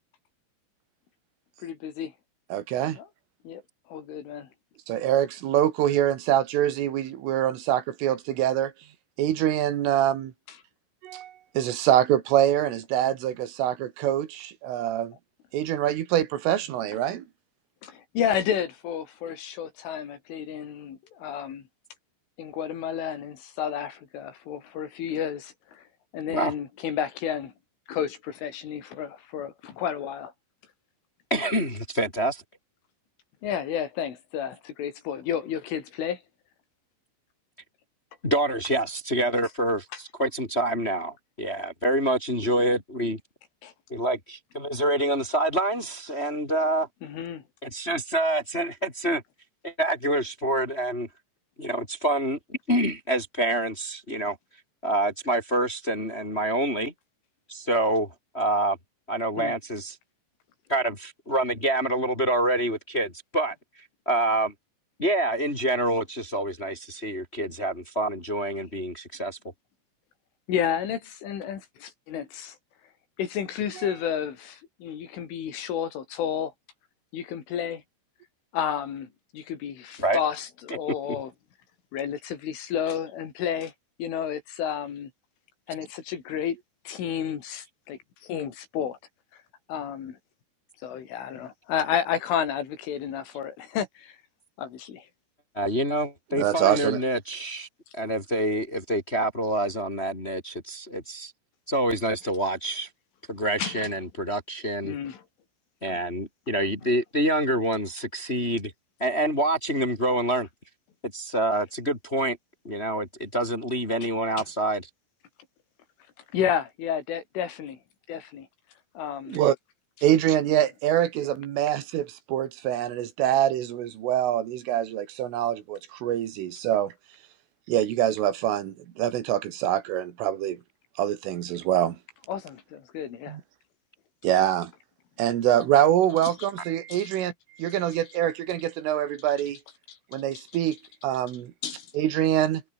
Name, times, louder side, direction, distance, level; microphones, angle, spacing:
voice 1, 1.6-2.1 3.0-3.1 3.5-3.6 3.9-4.5 17.8-21.6 22.4-25.8 26.1-27.5 27.9-30.3 33.4-36.2 43.6-43.7 47.0-47.4 59.4-59.6 70.5-72.6 73.2-76.5 77.1-77.8 78.5-81.3 81.9-83.7 84.0-85.1 85.7-86.6 86.9-89.0 89.7-90.2 90.8-94.2 94.6-95.1 103.6-103.9 104.8-105.2 105.9-106.0 116.3-117.8 118.1-118.5 119.0-119.4 132.3-133.4 136.2-136.3 136.9-137.1 137.7-137.8 139.9-140.4 141.6-141.9, left 9 dB, 75° left, 6.0 m, -31 dB
voice 2, 2.5-3.0 4.9-8.7 9.2-10.3 11.0-15.1 15.5-17.2 96.3-97.0 119.3-119.6 120.0-126.9 127.7-130.6 131.0-132.0 133.3-133.4 134.2-134.7 135.2-137.3 137.6-139.6 140.1-140.8 141.0-141.5 141.9-142.6, right 11 dB, 85° right, 4.7 m, -24 dB
voice 3, 31.3-32.4 38.2-43.2 43.9-46.9 47.6-49.2 49.6-51.1 51.6-54.4 54.8-56.9 57.5-58.8 59.1-59.9 60.7-63.5 64.0-64.5 65.0-69.4 80.0-80.2 95.5-97.7 97.9-101.3 101.7-102.9 103.3-104.9 105.8-108.7 109.0-110.5 111.0-112.4 112.6-114.9, right 1 dB, 15° left, 3.2 m, -26 dB
omnidirectional pair, 5.7 m